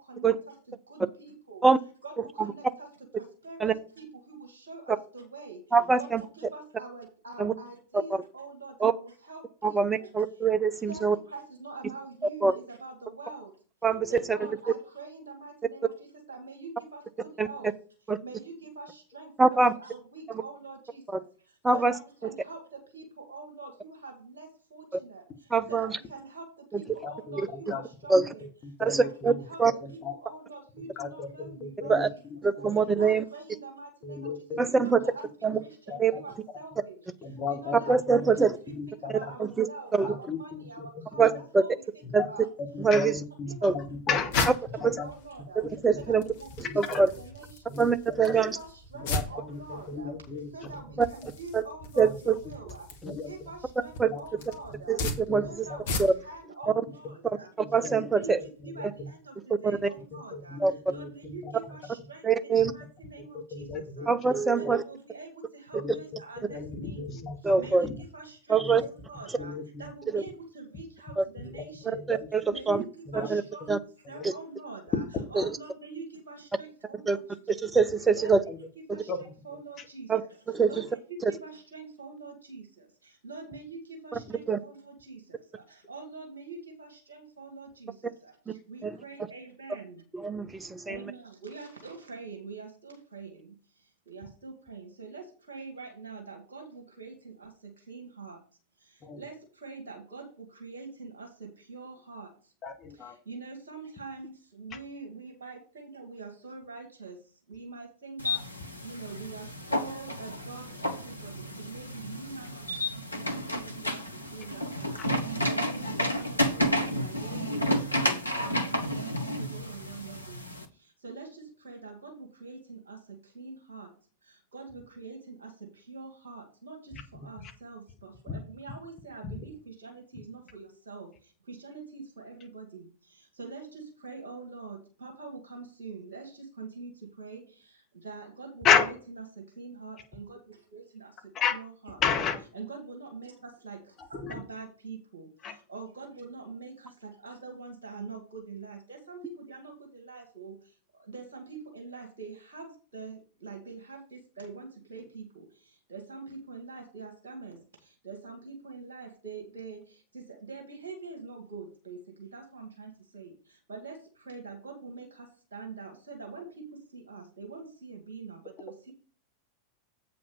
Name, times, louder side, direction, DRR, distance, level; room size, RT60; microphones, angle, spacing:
voice 1, 1.2-1.6 2.0-2.1 2.4-2.6 3.4-5.6 6.0-9.4 9.7-10.1 10.9-13.5 14.1-15.9 16.3-17.7 18.2-21.2 21.7-25.2 25.7-26.5 26.7-28.4 29.0-29.6 30.2-32.0 32.6-32.7 33.0-34.3 34.8-35.2 35.6-36.9 37.5-38.0 38.4-38.5 38.9-41.3 41.6-41.7 42.3-42.5 42.9-43.1 43.5-43.7 44.7-45.6 46.0-47.5 48.3-48.7 48.9-50.1 50.5-52.8 53.2-55.0 55.4-57.5 58.2-59.3 59.6-60.6 60.9-63.7 64.0-64.1 64.6-65.3 65.7-67.0 67.6-69.5 69.8-72.0 72.5-72.8 73.1-73.7 74.1-75.0 75.3-77.2 78.2-78.3 78.9-79.1 79.4-80.1 80.7-80.8 81.3-82.6 83.2-84.8 85.1-85.2 85.9-87.9 88.7-89.9 90.9-93.3 94.1-97.5 97.9-98.4 99.1-99.3 99.6-100.2 100.6-101.3 101.7-102.3 103.3-104.3 104.6-107.2 107.5-108.4 108.8-111.3 111.7-112.6 112.9-113.2 113.5-114.0 114.3-115.0 115.5-118.1 118.4-118.7 119.0-120.4 121.0-121.3 121.6-123.0 123.4-123.9 124.5-125.5 125.9-126.8 127.2-131.1 131.5-132.8 133.4-133.6 134.0-136.3 136.6-136.9 137.2-137.4 138.0-139.2 139.6-140.4 140.7-141.1 141.5-142.0 142.5-143.3 143.6-143.8 144.1-145.3 145.7-146.7 147.2-150.5 151.1-152.7 152.9-154.0 154.4-155.2 155.9-157.6 158.0-159.8 160.5-162.0 162.3-163.3 163.7-164.0 164.3-165.1 165.5-166.4 166.9-168.9, right 4 dB, 60° right, 1 dB, 2.1 m, -44 dB
voice 2, 5.7-6.2 7.4-7.5 8.8-8.9 9.6-11.2 12.4-12.5 13.8-14.6 17.4-17.5 18.1-18.2 19.4-19.7 20.3-20.4 21.6-21.9 22.2-22.3 25.5-26.0 26.7-26.8 28.1-28.3 28.8-29.3 29.6-29.7 31.9-32.1 32.4-33.2 34.6-35.0 35.4-35.6 36.0-36.1 37.9-38.6 39.1-39.7 39.9-40.1 41.2-41.6 42.1-42.2 42.8-43.1 43.6-43.7 44.8-45.0 45.6-46.2 46.8-47.1 47.8-48.6 51.0-51.1 51.5-51.6 52.0-52.3 54.0-54.1 54.9-55.0 55.3-55.7 56.0-56.1 56.7-56.8 57.2-57.4 57.7-58.4 59.6-59.9 60.6-60.7 62.2-62.7 64.1-64.8 67.4-67.9 68.5-68.8 70.1-70.2 71.2-71.3 71.9-72.8 73.1-73.4 73.7-73.8 74.2-74.3 77.1-77.2 77.5-78.4 78.9-79.0 80.1-80.2 80.5-80.9 81.2-81.3 84.5-84.6 88.5-88.6 88.8-89.0 90.1-91.0, right 5 dB, 10° right, 13 dB, 0.6 m, -24 dB
voice 3, 27.0-27.4 27.7-27.8 28.6-29.4 29.8-30.1 31.0-31.3 31.6-32.1 32.6-32.7 34.0-34.6 35.5-35.6 35.9-36.2 37.2-38.3 38.7-39.3 40.1-41.4 42.0-42.3 42.7-44.5 44.8-45.1 45.6-46.0 46.6-47.0 47.7-48.4 48.9-50.5 51.2-51.3 52.1-52.2 53.0-53.3 54.1-54.2 54.7-55.8 57.6-58.1 58.6-59.1 60.3-61.5 63.5-64.4 65.7-66.0 66.5-67.5 67.8-68.0 68.6-68.9 69.4-69.9 71.5-71.6 71.9-72.6 73.1-73.3 73.6-73.7 74.1-74.3 78.5-78.6 79.1-79.3 99.0-99.2 102.6-103.2 115.0-115.1 127.1-127.5 128.3-128.4 129.2-129.4 138.6-138.9 141.3-141.6 142.0-142.4 144.0-144.4 145.4-145.5, left 6 dB, 30° left, 3 dB, 1.8 m, -33 dB
sound 1, 43.6-56.4, left 2 dB, 55° left, 1.7 m, -38 dB
sound 2, 108.2-120.6, equal, 85° left, 1.0 m, -31 dB
8.1 x 5.1 x 5.2 m, 0.39 s
figure-of-eight pair, 90°, 0 cm